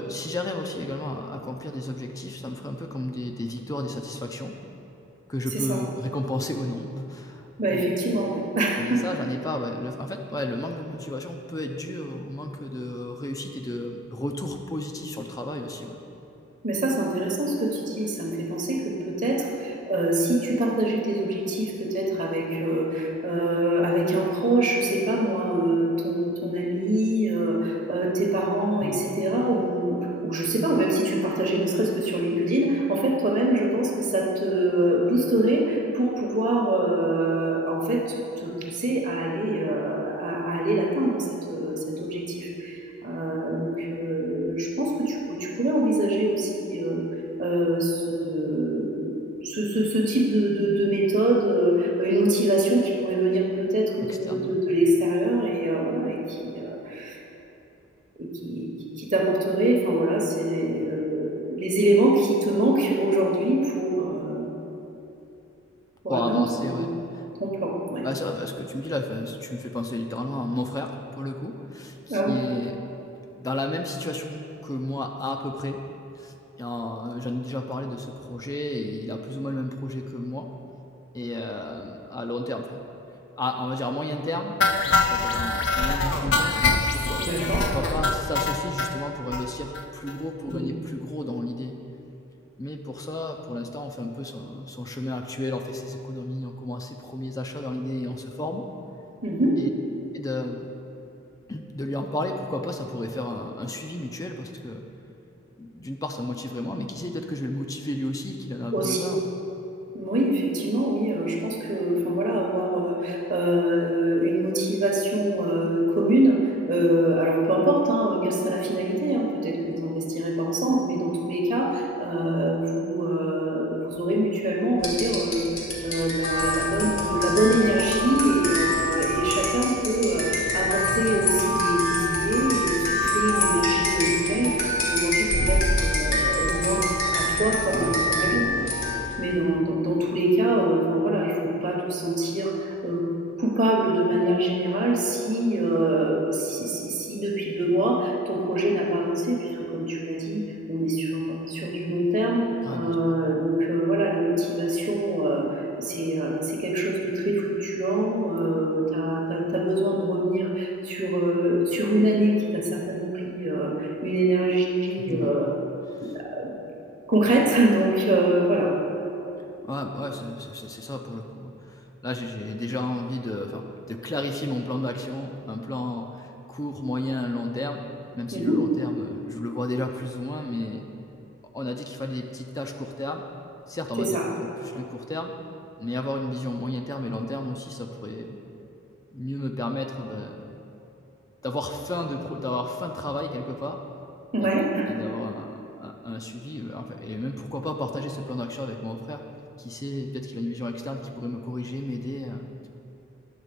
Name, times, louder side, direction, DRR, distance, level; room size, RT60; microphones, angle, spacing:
voice 1, 0.0-4.5 5.3-7.9 8.8-16.0 28.8-29.1 54.1-54.6 66.1-66.9 67.1-67.3 68.0-72.7 73.3-75.8 76.2-80.5 81.1-82.8 83.4-84.6 84.8-86.6 86.9-91.7 92.6-98.6 99.6-99.7 100.1-100.7 101.5-104.8 105.6-109.2 137.7-138.0 138.2-138.5 152.6-152.9 165.0-165.3 165.9-166.2 169.6-177.8 178.1-180.8 181.5-183.3 183.7-184.2 184.6-185.3 185.8-188.4 189.1-190.5 191.4-193.8 194.4-199.2 199.6-202.4, left 1 dB, 15° left, 3 dB, 0.5 m, -32 dB
voice 2, 7.6-9.0 16.6-47.0 47.4-57.2 58.2-58.7 59.0-64.5 66.0-66.9 67.4-68.0 72.1-72.4 87.2-87.6 90.5-90.7 99.2-99.6 108.7-109.1 109.9-136.8 137.1-138.5 139.2-143.0 143.4-150.4 150.7-165.5 166.0-166.5 167.1-168.7 178.3-178.6 184.0-184.2 194.3-194.9, right 1 dB, 40° right, 0 dB, 1.0 m, -24 dB
sound 1, 84.6-88.9 89.3-89.4 89.8-89.9 90.1-90.2 90.5-90.6, left 3 dB, 60° left, 0.6 m, -24 dB
sound 2, 124.8-139.2, left 1 dB, 85° left, 2.0 m, -25 dB
10.5 x 4.0 x 6.7 m, 3.0 s
head